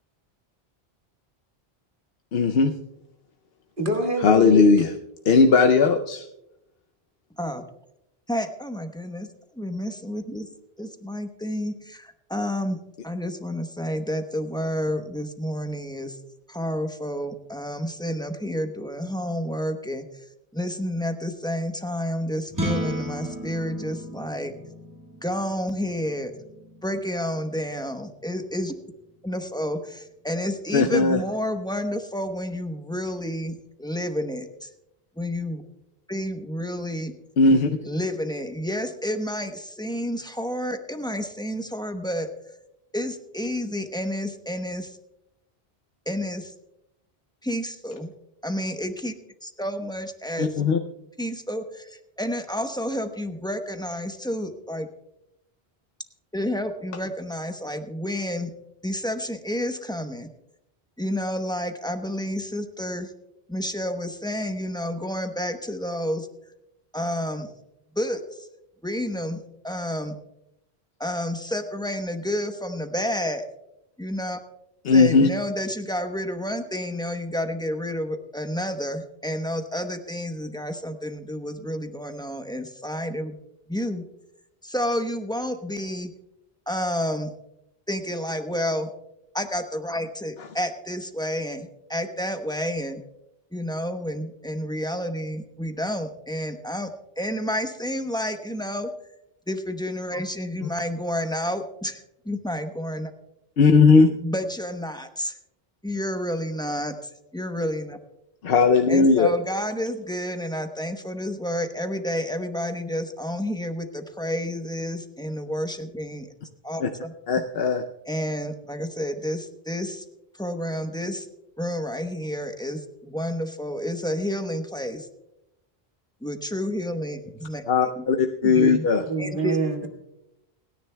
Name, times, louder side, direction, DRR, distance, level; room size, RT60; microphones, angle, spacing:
voice 1, 2.3-2.7 4.2-4.9 5.3-6.2 30.7-31.2 37.4-37.7 50.4-50.8 74.8-75.3 103.6-104.1 108.4-109.3 116.8-116.9 117.3-117.8 127.7-129.0, left 4 dB, 70° left, 5 dB, 0.9 m, -17 dB
voice 2, 3.8-4.7 129.0-129.9, right 2 dB, 55° right, 3 dB, 1.9 m, -26 dB
voice 3, 8.3-9.3 9.6-10.5 10.8-16.2 16.5-20.2 20.5-24.5 25.2-26.3 26.8-28.7 29.2-34.7 35.2-35.6 36.1-37.1 37.8-42.3 42.9-45.0 46.1-46.5 47.4-48.1 48.4-49.1 49.4-50.5 51.2-54.9 56.3-58.5 58.8-60.3 61.0-63.1 63.5-66.3 66.9-67.5 67.9-68.5 68.8-70.2 71.0-73.4 74.0-74.4 74.8-83.4 83.7-84.0 84.6-86.1 86.7-87.3 87.9-88.9 89.3-93.0 93.5-96.9 97.2-98.9 99.5-103.1 104.2-105.4 105.8-108.0 108.9-116.3 116.6-117.1 118.1-120.0 120.4-121.3 121.6-125.1 126.2-128.0 128.4-128.8 129.2-129.6, equal, 5° left, 6 dB, 0.8 m, -30 dB
sound 1, 22.5-28.9, equal, 20° right, 1.8 m, -35 dB
29.5 x 10.0 x 2.2 m, 0.86 s
omnidirectional pair, 1.0 m